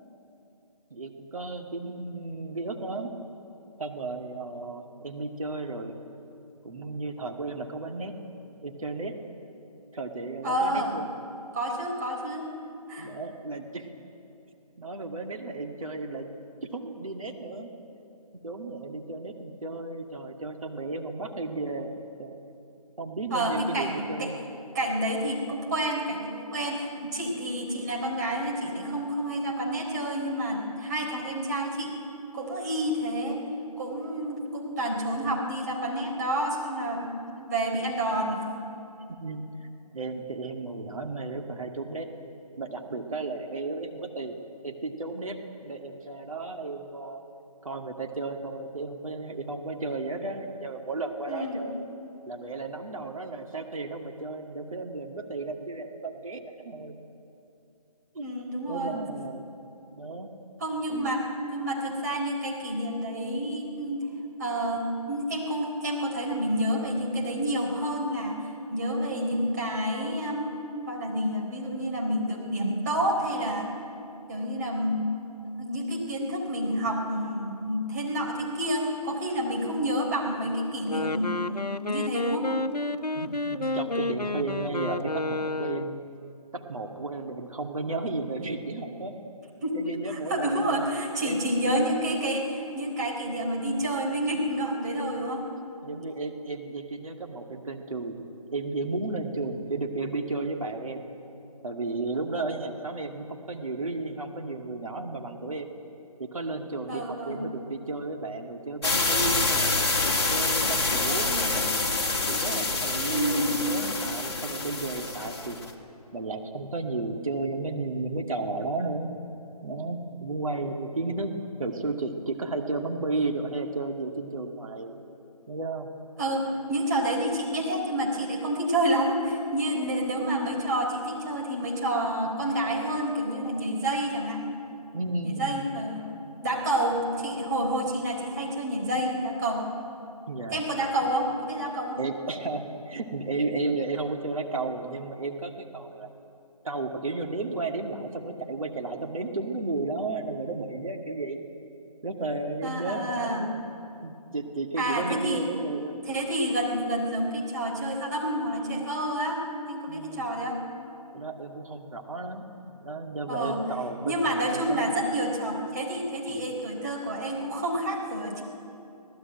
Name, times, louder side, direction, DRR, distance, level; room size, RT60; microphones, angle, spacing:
voice 1, 0.9-3.1 3.8-5.9 6.6-8.1 8.6-9.1 9.9-11.0 13.0-13.9 14.8-16.3 16.6-17.7 18.4-21.9 22.2-22.4 23.0-24.4 39.2-42.1 42.6-44.4 44.6-47.2 47.6-51.8 52.3-57.0 58.1-58.3 58.7-59.4 60.0-60.3 60.9-61.1 83.1-86.0 86.5-89.2 89.7-90.8 91.2-91.4 95.8-98.2 98.5-101.1 101.6-105.7 106.2-109.7 110.3-111.7 112.3-115.6 116.1-119.1 119.6-121.3 121.6-124.9 125.5-125.9 134.9-135.6 140.3-140.6 142.0-146.1 146.6-151.4 152.0-153.6 154.0-155.9 159.9-160.2 161.1-164.9 166.3-166.5, right 3 dB, 60° right, 3 dB, 2.2 m, -33 dB
voice 2, 10.4-11.0 11.5-12.5 12.9-13.1 23.3-24.3 24.7-31.9 32.3-33.4 33.8-37.1 37.5-38.5 51.3-51.6 58.2-59.0 60.6-61.2 61.5-64.0 64.4-70.5 70.9-73.7 74.3-75.2 75.6-82.5 89.6-95.4 106.9-107.4 113.1-113.7 126.2-134.4 135.2-136.0 136.4-139.7 140.5-142.0 152.6-153.5 154.8-155.4 156.1-159.4 159.7-160.6 163.3-163.6 164.1-168.4, right 1 dB, 25° right, -1 dB, 4.0 m, -29 dB
Wind instrument woodwind instrument, 80.8-86.1, left 2 dB, 85° left, 1.0 m, -30 dB
sound 1, 108.8-115.7, left 3 dB, 40° left, 2.4 m, -27 dB
25.5 x 17.5 x 9.1 m, 2.7 s
figure-of-eight pair, 155°, 20 cm